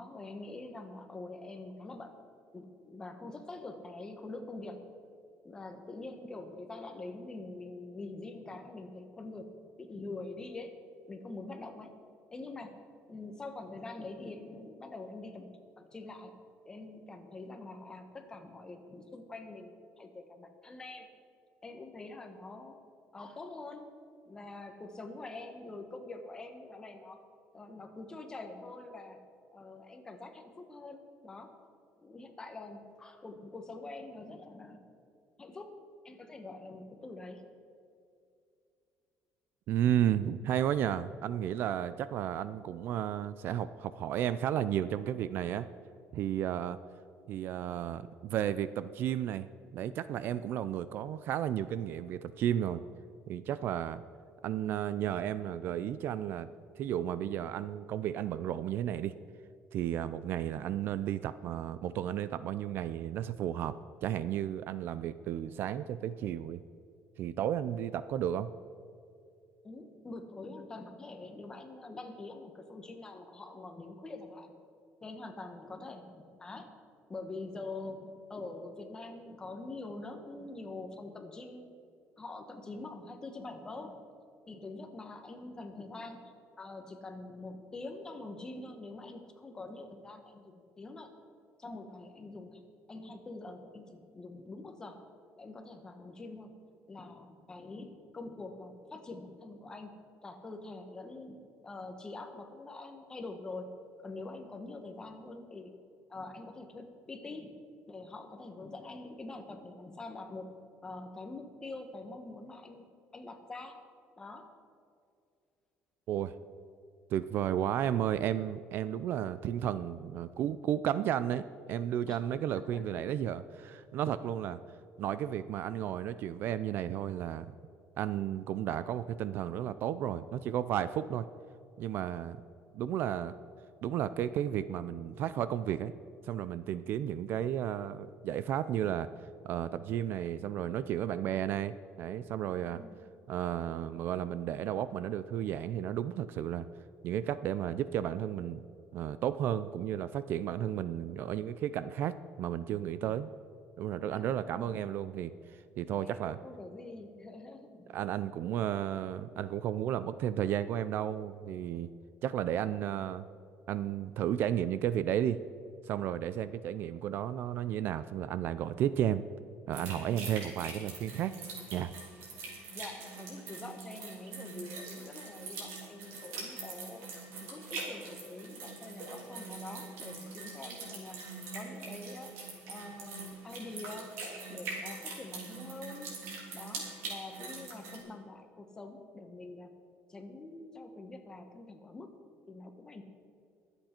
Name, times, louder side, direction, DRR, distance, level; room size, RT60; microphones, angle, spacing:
voice 1, 0.0-2.2 2.5-4.8 5.4-10.7 11.1-11.9 12.3-12.8 13.1-16.3 16.6-21.1 21.6-22.8 23.1-23.9 24.2-27.3 27.5-29.2 29.5-31.6 32.0-34.9 35.4-35.8 36.0-37.4 69.6-74.5 75.0-76.7 77.1-81.7 82.2-84.0 84.5-91.1 91.6-92.6 92.9-95.0 95.4-96.6 96.9-99.9 100.2-103.7 104.0-105.7 106.1-107.5 107.9-112.9 113.1-113.8 114.2-114.5 122.1-122.2 122.5-122.9 142.7-143.0 153.0-153.2 154.0-154.8 155.9-157.9 170.1-170.4 172.7-177.1 177.4-181.2 181.5-182.3 182.7-184.2 184.5-186.1 186.5-189.7 190.1-192.1 192.5-193.0, left 2 dB, 15° left, 6 dB, 1.0 m, -45 dB
voice 2, 39.7-45.7 46.1-46.8 47.3-49.5 49.7-52.8 53.3-54.0 54.4-56.5 56.8-59.1 59.7-63.7 64.0-66.6 67.2-68.5 116.1-116.3 117.1-124.6 125.0-127.5 128.0-131.3 131.8-132.4 132.7-133.3 133.8-135.9 136.2-139.1 139.4-142.8 143.3-146.7 147.0-148.6 148.9-153.3 153.8-156.4 157.9-161.9 162.2-163.3 163.7-165.4 165.9-169.2 169.7-171.3 171.7-171.9, right 10 dB, 50° right, 14 dB, 0.3 m, -33 dB
sound 1, 169.7-188.0, right 3 dB, 70° right, 3.6 m, -43 dB
22.5 x 8.1 x 4.4 m, 2.4 s
cardioid pair, 180°, 5 cm